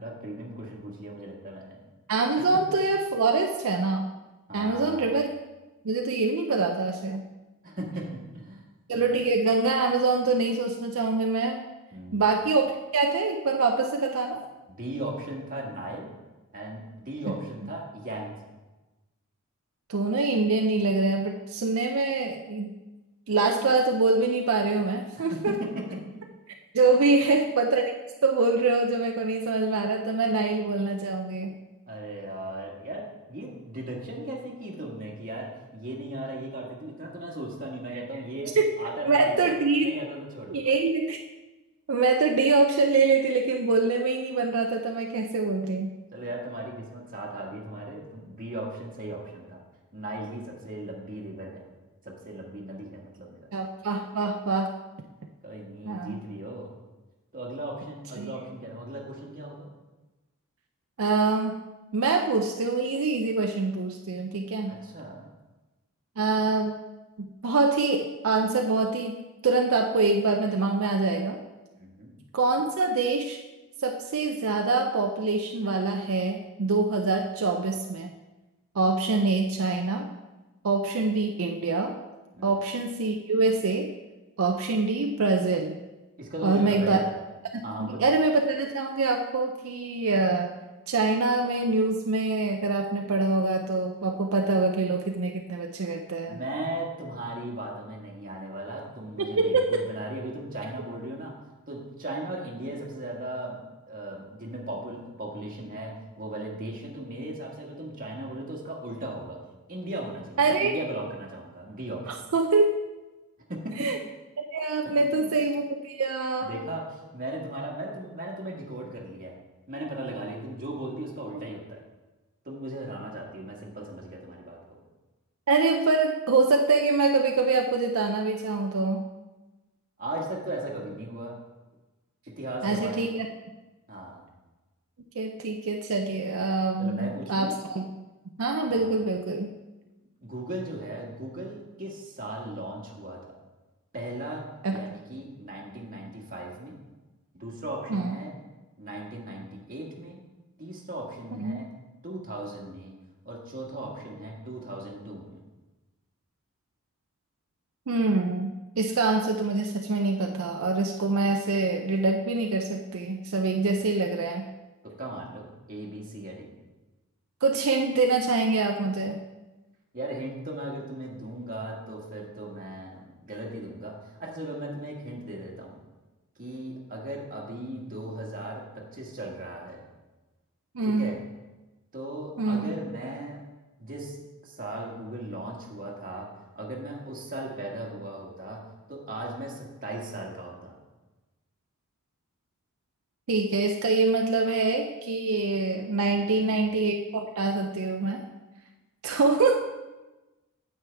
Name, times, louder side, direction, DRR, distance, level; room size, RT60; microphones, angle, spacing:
voice 1, 0.0-1.8 4.5-5.1 7.6-8.6 8.9-9.0 11.9-12.2 14.7-16.1 16.5-18.4 25.2-26.0 27.0-27.3 31.9-39.5 39.8-40.6 46.1-49.6 49.9-51.6 52.0-53.5 55.4-56.7 57.3-59.7 64.7-65.2 71.8-72.1 82.3-82.5 86.2-87.1 87.6-88.0 96.3-101.3 101.7-109.4 109.7-112.2 113.5-113.9 114.8-115.3 116.4-119.3 119.7-121.8 122.4-124.6 130.0-131.4 132.4-133.1 133.9-134.2 136.8-137.5 138.7-138.9 140.2-143.3 143.9-144.4 144.7-146.8 147.3-148.3 148.8-150.2 150.6-151.7 152.0-152.9 153.2-155.4 163.7-163.8 164.8-166.5 169.9-175.8 176.4-179.8 180.8-181.2 181.9-183.4 183.8-184.2 184.4-186.3 186.5-188.6 188.9-190.8 196.1-196.6, right 1 dB, 40° right, -1 dB, 1.6 m, -37 dB
voice 2, 2.1-4.1 4.5-5.3 5.8-7.2 8.9-11.6 12.1-14.4 19.9-22.7 23.3-25.5 26.7-27.9 28.2-31.5 38.6-38.7 39.0-39.9 40.5-41.2 41.9-45.9 53.5-54.7 55.9-56.2 58.2-58.3 61.0-61.5 61.9-64.7 66.2-66.8 67.2-71.4 72.3-73.4 73.8-78.1 78.7-80.1 80.6-82.0 82.4-83.9 84.4-85.8 86.4-87.0 87.8-90.5 90.9-96.4 99.2-99.7 110.4-110.7 112.1-112.7 113.8-114.0 114.5-116.6 125.5-129.1 132.6-133.3 135.2-137.8 138.4-139.5 144.6-144.8 147.9-148.2 151.3-151.6 157.9-164.5 167.4-169.2 180.7-181.1 182.4-182.7 193.3-198.2 199.0-199.6, right 3 dB, 75° right, 3 dB, 0.5 m, -25 dB
9.1 x 7.7 x 3.4 m, 1.1 s
head